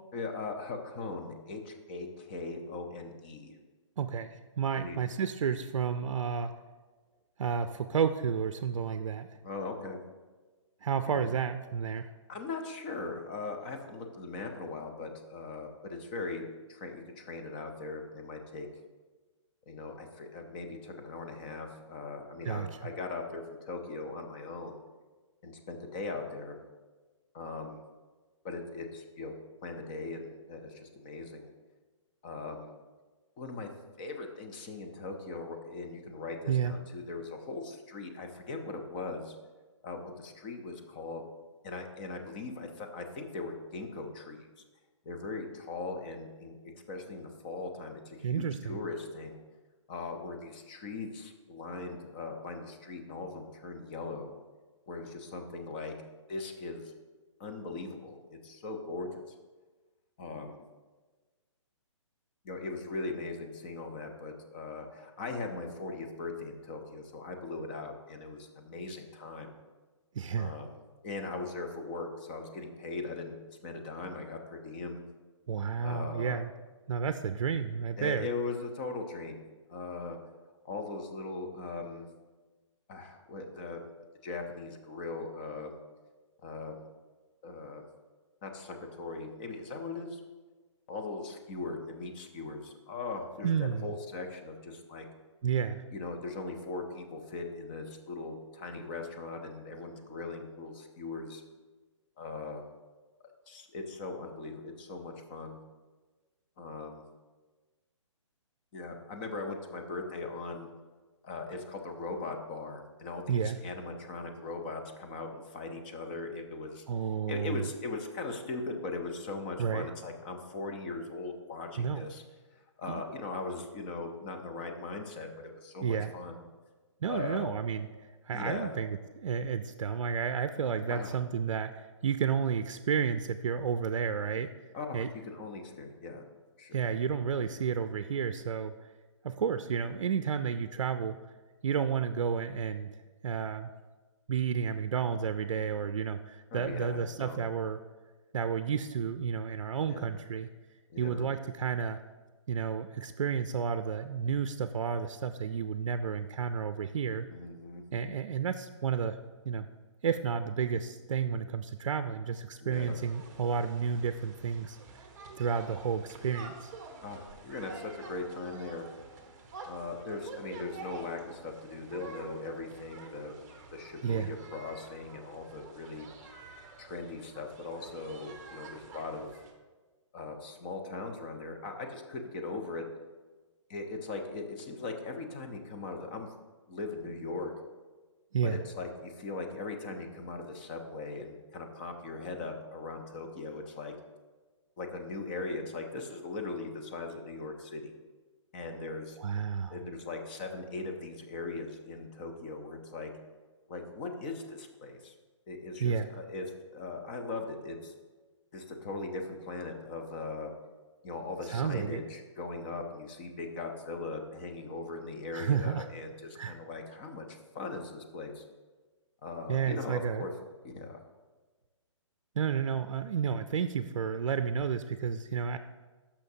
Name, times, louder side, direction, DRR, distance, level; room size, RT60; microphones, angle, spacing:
voice 1, 0.1-3.6 4.7-5.0 9.4-10.0 11.1-11.2 12.3-16.4 16.7-18.7 19.7-24.8 25.4-26.6 27.3-27.8 28.4-29.3 29.6-31.5 32.2-32.7 33.4-33.7 34.0-39.4 39.8-41.2 41.6-44.5 45.1-46.6 46.9-49.4 49.9-54.3 54.9-55.9 56.3-56.9 57.4-59.3 60.2-60.6 62.4-69.5 70.4-70.7 71.0-73.4 73.6-75.0 75.8-76.4 78.0-79.4 79.7-80.2 80.6-82.1 82.9-83.8 84.2-85.7 86.4-86.7 87.4-87.8 88.4-90.2 90.9-95.0 95.9-101.4 102.2-102.6 103.5-105.6 106.6-107.0 108.7-110.7 111.2-116.8 117.3-122.2 122.5-126.5 127.1-127.5 128.3-128.7 130.9-131.1 134.7-136.2 136.6-136.8 146.5-147.4 149.9-150.0 150.9-151.3 157.3-157.8 162.6-163.0 167.0-168.9 169.6-173.3 173.7-176.1 176.8-179.4 180.1-182.8 183.7-186.3 186.7-187.5 188.4-193.9 194.8-197.9 198.5-199.2 199.7-203.1 203.7-205.1 205.5-206.4 206.7-207.9 208.5-210.5 211.0-218.4 219.2-220.3 220.6-221.0, left 3 dB, 20° left, 4 dB, 0.5 m, -39 dB
voice 2, 4.0-6.5 7.4-9.3 10.8-12.1 22.4-22.7 36.5-36.7 48.2-48.8 70.1-70.5 75.5-76.5 76.9-78.3 93.4-93.9 95.4-95.8 113.3-113.6 116.9-117.7 119.6-119.9 121.8-122.1 122.9-123.0 125.8-126.1 127.0-134.5 134.9-135.1 136.7-138.7 139.2-141.2 141.6-142.9 143.2-143.7 144.3-147.8 148.3-150.5 151.0-152.0 152.5-157.3 157.9-159.2 159.4-159.7 160.0-164.8 165.4-166.7 174.0-174.3 188.3-188.6 199.2-199.8 205.8-206.1 211.5-212.0 215.3-215.9 216.4-216.6 219.5-220.2 222.4-225.6, right 7 dB, 80° right, 10 dB, 0.4 m, -31 dB
sound 1, 162.7-179.5, right 3 dB, 35° right, 0.9 m, -49 dB
12.5 x 5.7 x 2.7 m, 1.3 s
hypercardioid pair, 165°, 16 cm